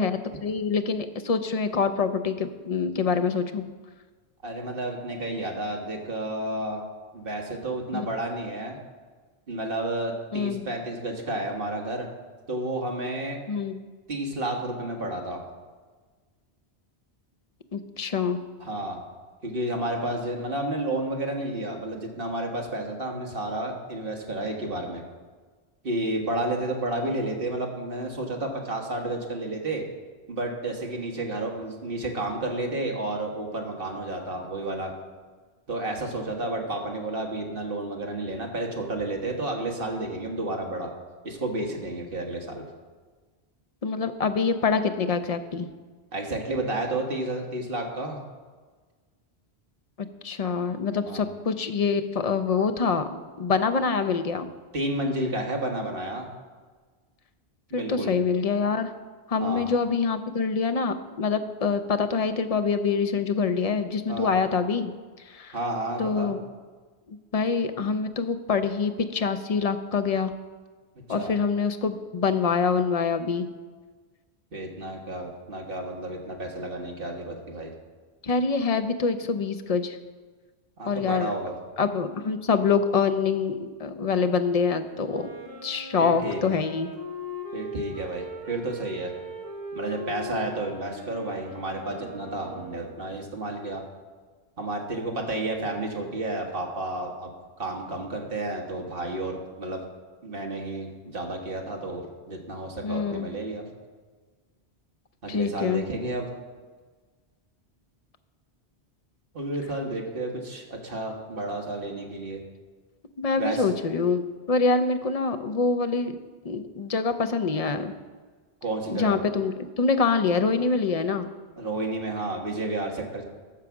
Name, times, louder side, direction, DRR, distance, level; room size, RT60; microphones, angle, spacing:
voice 1, 0.0-3.6 7.9-8.1 10.3-10.7 13.5-13.8 17.7-18.4 43.8-45.7 50.0-54.5 57.7-58.9 59.3-64.9 65.2-65.6 66.0-66.5 67.1-70.3 71.1-73.5 78.2-80.0 80.9-81.3 81.8-85.3 85.6-86.9 102.8-103.3 105.3-105.8 113.2-116.2 116.4-117.9 118.9-121.3, left 5 dB, 40° left, 9 dB, 0.6 m, -25 dB
voice 2, 4.4-6.8 7.1-8.8 9.5-12.1 12.5-13.4 14.1-15.4 18.6-19.0 19.4-25.0 25.8-29.8 30.3-34.9 35.7-40.9 41.2-42.7 46.1-48.2 51.1-51.2 54.7-56.3 57.7-58.1 59.4-59.7 64.1-64.3 65.5-66.3 71.1-71.3 74.5-77.7 80.8-81.5 86.0-86.4 87.5-89.1 89.7-93.8 94.6-97.3 97.6-99.8 100.2-103.7 105.2-106.3 109.3-112.4 113.4-113.7 118.6-119.2 121.6-123.2, right 1 dB, 60° right, 1 dB, 1.6 m, -31 dB
Wind instrument woodwind instrument, 84.9-93.3, equal, 20° left, 1.9 m, -40 dB
12.5 x 4.8 x 7.0 m, 1.4 s
omnidirectional pair, 1.1 m